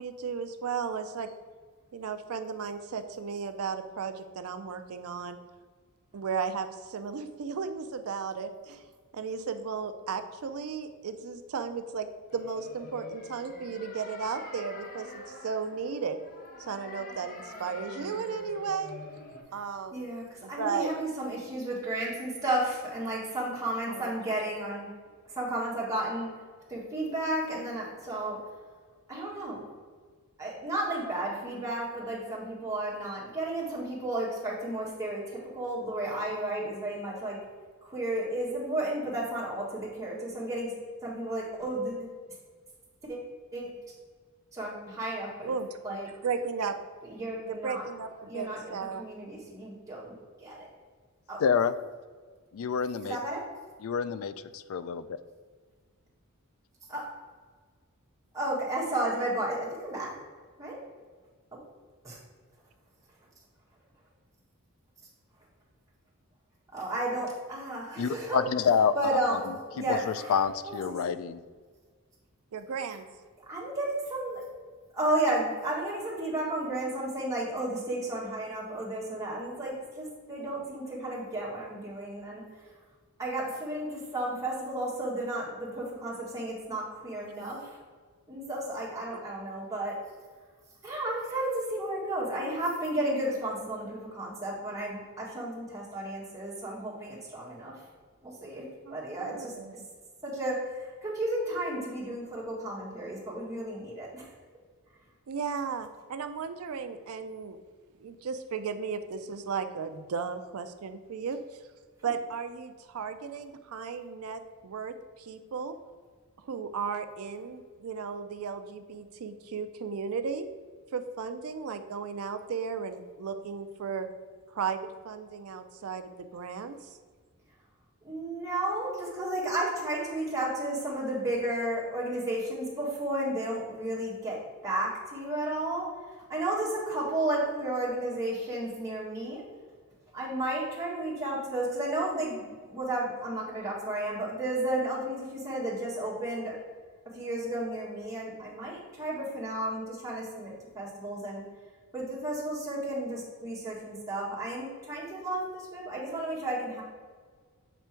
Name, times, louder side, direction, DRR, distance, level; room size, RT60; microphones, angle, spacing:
voice 1, 0.0-1.3 1.9-5.4 6.1-8.9 9.1-16.2 16.6-19.0 19.5-20.1 20.4-20.9 23.9-24.3 45.4-46.8 47.4-49.0 72.5-73.0 98.9-99.8 105.3-107.6 108.0-111.4 112.0-115.8 116.5-120.5 120.9-124.1 124.5-126.8, right 5 dB, 80° right, 10 dB, 0.5 m, -35 dB
sound 1, 12.3-19.4, left 2 dB, 40° left, 0.7 m, -45 dB
voice 2, 19.9-24.9 25.3-26.3 26.7-28.4 29.1-29.6 30.4-37.4 37.8-40.7 41.0-42.1 43.0-43.2 43.5-43.7 44.5-45.5 45.8-46.1 47.0-47.9 48.3-50.1 50.4-50.7 51.3-51.4 53.0-53.4 56.9-57.0 58.3-60.1 60.6-60.8 62.0-62.2 66.7-68.4 68.9-70.3 70.6-71.0 73.5-74.4 74.9-82.7 83.2-87.7 88.3-89.9 90.8-97.7 98.2-98.6 98.9-99.5 100.2-104.3 112.0-112.1 128.0-134.4 134.6-135.9 136.3-139.4 140.1-146.6 147.1-151.4 151.9-156.8, right 1 dB, 15° right, -5 dB, 1.6 m, -33 dB
voice 3, 51.4-51.7 52.5-53.2 53.8-55.2 68.0-68.9 69.3-69.4 69.9-71.4, left 6 dB, 65° left, 13 dB, 0.3 m, -28 dB
7.1 x 3.4 x 4.4 m, 1.6 s
head